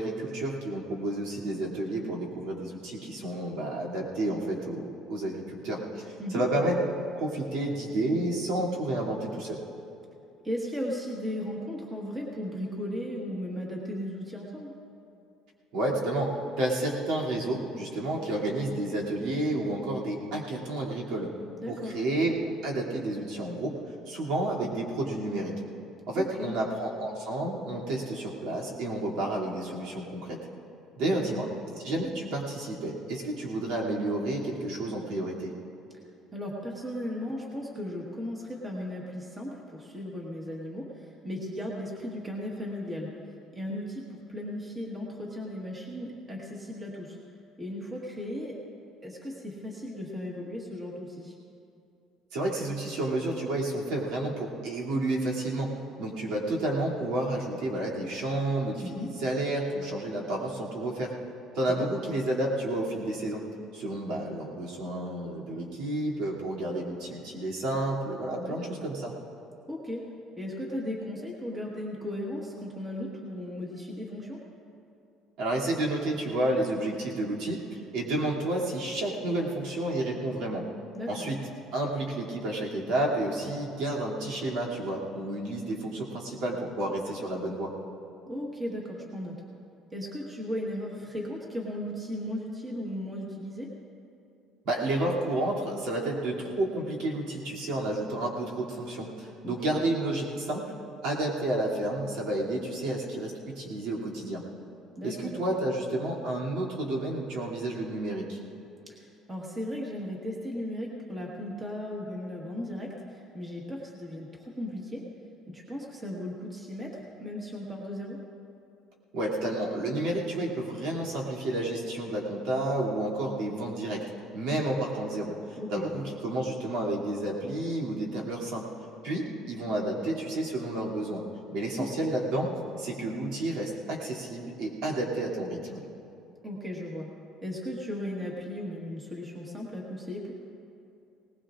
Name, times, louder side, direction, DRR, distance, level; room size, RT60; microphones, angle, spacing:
voice 1, 0.0-6.8 7.1-9.6 15.7-21.3 21.7-23.8 24.1-25.6 26.1-30.4 31.0-31.5 31.8-35.5 52.3-55.7 56.0-61.1 61.5-63.5 63.7-69.1 75.4-80.7 81.1-81.4 81.7-87.7 94.6-100.6 101.0-104.4 105.0-108.4 119.1-124.0 124.3-128.7 129.0-131.2 131.5-132.5 132.8-135.8, right 1 dB, 65° right, -4 dB, 2.7 m, -30 dB
voice 2, 10.4-14.7 21.6-22.0 26.1-26.5 31.0-31.3 36.3-43.1 43.5-47.2 47.6-48.6 49.0-51.3 58.8-59.2 61.7-61.9 68.4-68.6 69.7-70.1 70.4-74.4 80.9-81.3 88.2-89.4 89.9-93.7 99.4-99.7 105.0-105.4 108.9-115.0 115.5-118.2 125.6-125.9 131.8-131.9 136.4-137.1 137.4-140.3, left 1 dB, 15° right, -3 dB, 1.5 m, -36 dB
20.0 x 19.0 x 2.5 m, 2.7 s
cardioid pair, 175°, 0 cm